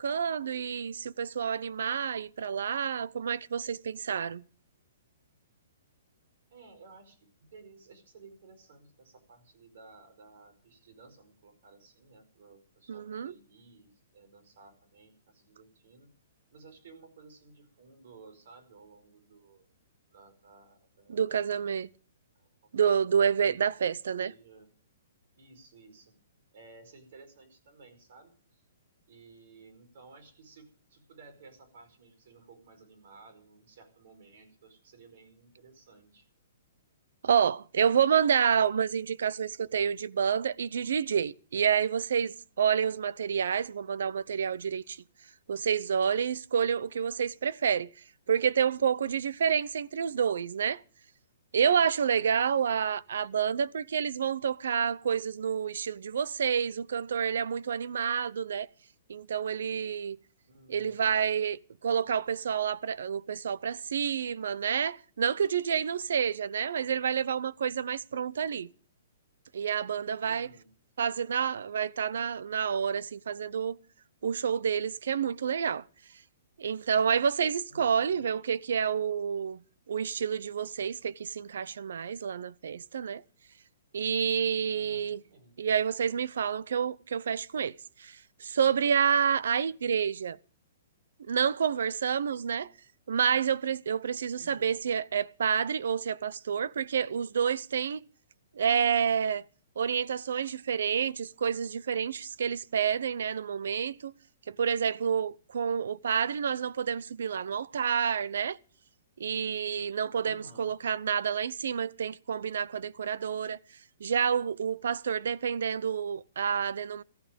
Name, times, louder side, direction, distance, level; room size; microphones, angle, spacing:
voice 1, 0.0-4.4 12.9-13.3 21.1-21.9 22.7-24.3 37.2-45.0 45.5-47.9 48.3-50.8 51.5-58.7 59.1-60.2 60.7-68.7 69.5-70.5 71.0-73.8 74.2-75.8 76.6-79.6 79.9-83.2 83.9-85.2 85.6-87.7 88.0-90.4 91.3-92.7 93.1-98.1 98.6-99.4 99.8-104.1 104.5-108.6 109.2-113.6 114.0-117.0, right 7 dB, 70° right, 0.7 m, -29 dB
voice 2, 6.5-16.1 16.5-19.7 20.1-21.4 22.3-22.5 23.4-24.7 25.4-26.1 26.5-28.6 29.1-36.3 42.8-43.0 52.1-52.6 60.5-61.3 66.9-67.1 70.2-70.7 77.7-78.4 84.8-85.7 94.3-94.8 110.2-110.7, right 3 dB, 50° right, 4.9 m, -55 dB
15.0 x 14.5 x 5.2 m
hypercardioid pair, 175°, 0 cm